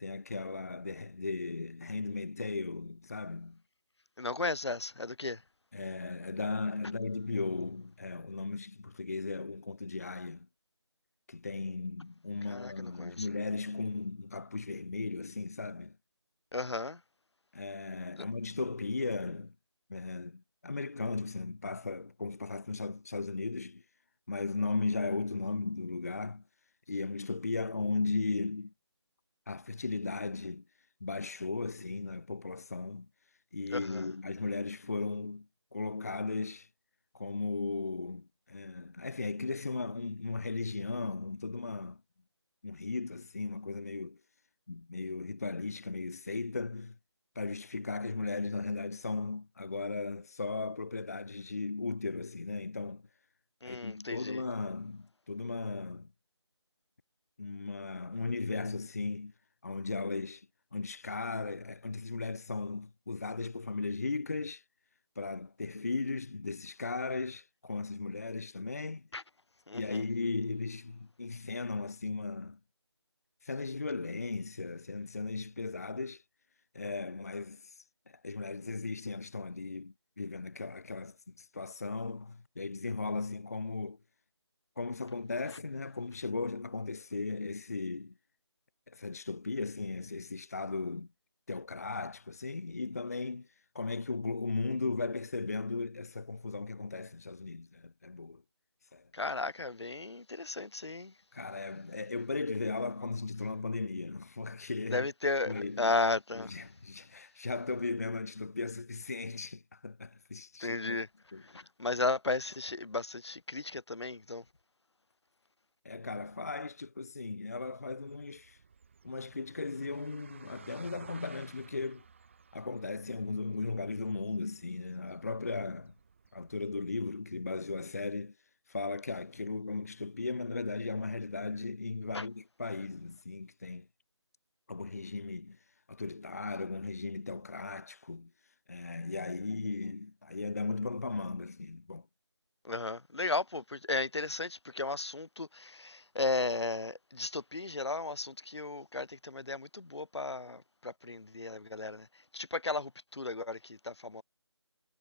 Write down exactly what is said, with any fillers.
Tem aquela The, The Handmaid's Tale, sabe? Eu não conheço essa. É do quê? É, é da, é da H B O. É, o nome acho que em português é O Conto de Aia, que tem Caraca, eu não umas conheço. mulheres com um capuz vermelho, assim, sabe? Aham. É, é uma distopia é, americana, tipo assim, passa como se passasse nos Estados Estados Unidos, mas o nome já é outro nome do lugar. E é uma distopia onde a fertilidade baixou assim na população Aham. e as mulheres foram colocadas como, é, enfim, aí cria-se uma, um- uma religião, um- toda uma um rito assim, uma coisa meio meio ritualística, meio seita, para justificar que as mulheres na realidade são agora só propriedades de útero assim, né? Então, aí Hum, tem toda entendi. uma toda uma uma, um universo assim, onde elas, onde os caras, onde essas mulheres são usadas por famílias ricas para ter filhos desses caras com essas mulheres também. E aí Uhum. eles encenam assim uma cenas de violência, cen- cenas pesadas, é, mas as mulheres existem, elas estão ali vivendo aquela, aquela situação, e aí desenrola assim como como isso acontece, né? Como chegou a acontecer esse essa distopia, assim, esse, esse estado teocrático, assim, e também como é que o, glo- o mundo vai percebendo essa confusão que acontece nos Estados Unidos, né? É boa, sério. Caraca, bem interessante isso aí, hein? Cara, é- é- eu parei de ver ela quando a gente entrou na pandemia, porque Deve ter. falei, Ah, tá. já, já, já tô vivendo a distopia suficiente a assistir Entendi. outra. Mas ela parece che- bastante crítica também, então. É, cara, faz, tipo assim, ela faz uns, umas críticas e um, até uns apontamentos do que acontece em alguns, alguns lugares do mundo, assim, né? A própria autora do livro, que baseou a série, fala que ah, aquilo é uma distopia, mas na verdade é uma realidade em vários países, assim, que tem algum regime autoritário, algum regime teocrático, é, e aí, aí dá muito pano pra manga, assim. Bom, Aham. Legal, pô. por- É interessante porque é um assunto. É, distopia em geral é um assunto que o cara tem que ter uma ideia muito boa pra, pra aprender a galera, né? Tipo aquela ruptura agora que tá famosa.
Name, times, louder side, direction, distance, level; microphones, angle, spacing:
voice 1, 0.0-3.6 5.7-10.5 11.3-16.0 17.5-19.5 19.9-23.8 24.3-26.4 26.9-28.7 29.5-30.6 31.0-33.1 33.5-36.7 37.1-42.0 42.6-44.2 44.7-47.0 47.3-53.0 53.6-56.1 57.4-59.3 59.6-60.5 60.7-64.6 65.2-69.1 69.7-72.6 73.4-76.2 76.7-84.0 84.8-88.1 88.9-91.1 91.5-93.5 93.7-98.4 98.9-99.1 101.3-105.1 105.5-105.9 106.3-111.0 111.3-111.6 115.8-118.6 119.0-122.0 122.5-125.9 126.3-128.4 128.7-133.9 134.7-135.6 135.9-138.3 138.7-142.1, left 3 dB, 35° left, 0.7 m, -36 dB
voice 2, 4.2-5.4 12.5-12.7 13.0-13.2 16.5-17.0 33.7-34.0 53.6-54.4 69.1-69.2 69.7-70.0 99.1-101.1 104.9-106.5 110.6-111.1 111.8-114.4 132.1-132.2 142.7-152.1 152.3-154.2, left 3 dB, 70° left, 1.7 m, -34 dB
sound 1, 118.1-127.0, right 5 dB, 25° right, 2.7 m, -57 dB
figure-of-eight pair, 175°, 15 cm